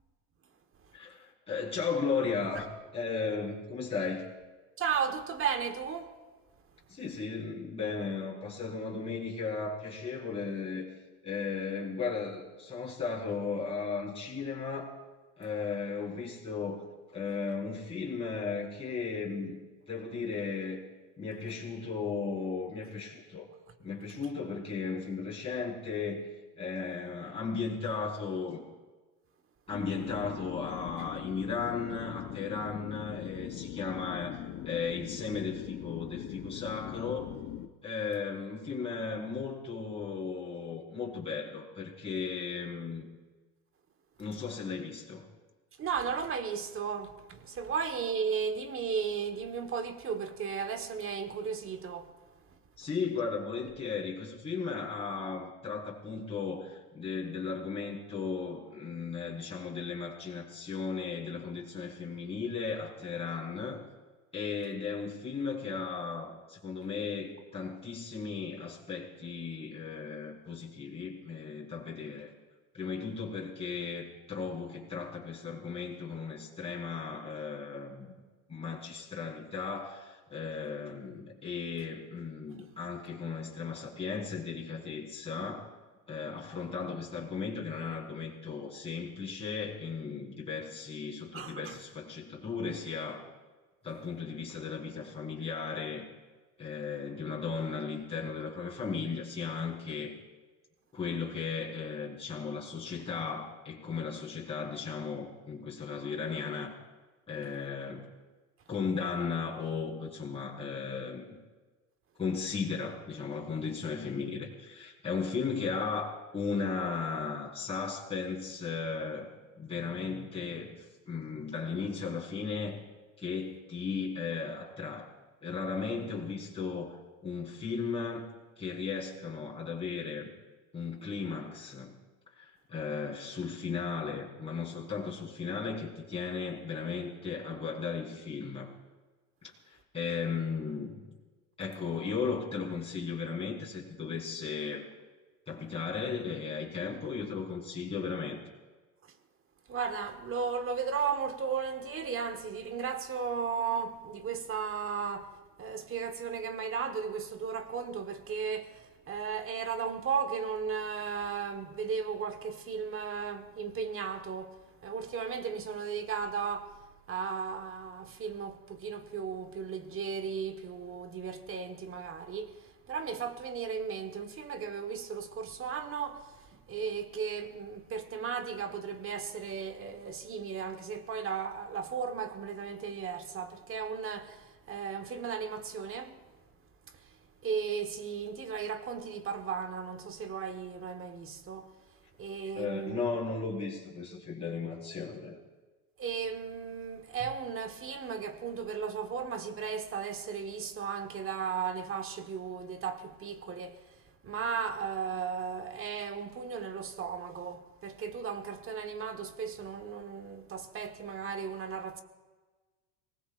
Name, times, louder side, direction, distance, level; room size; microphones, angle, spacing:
voice 1, 0.9-4.3 6.9-10.9 11.2-14.9 15.4-16.9 17.1-19.6 19.9-20.8 21.2-23.5 23.8-26.2 26.6-28.6 29.7-37.3 37.8-43.1 44.2-45.3 52.8-63.8 64.3-72.3 72.7-78.1 78.5-85.8 86.1-93.2 93.8-96.0 96.6-100.2 100.9-106.7 107.3-108.0 108.7-111.4 112.2-122.8 123.2-125.1 125.4-128.3 128.6-130.3 130.7-131.9 132.4-138.7 139.4-139.5 139.9-141.1 141.6-144.9 145.5-148.4 192.5-195.4, left 5 dB, 15° left, 4.8 m, -36 dB
voice 2, 4.8-6.1 45.8-52.1 91.3-91.8 149.0-149.1 149.7-166.8 167.1-186.2 186.9-187.2 187.4-191.7 192.2-193.0 196.0-203.9 204.2-212.0, right 6 dB, 30° right, 1.4 m, -35 dB
sound 1, 29.7-37.7, left 11 dB, 40° left, 1.0 m, -41 dB
25.0 x 19.0 x 2.5 m
supercardioid pair, 110°, 43 cm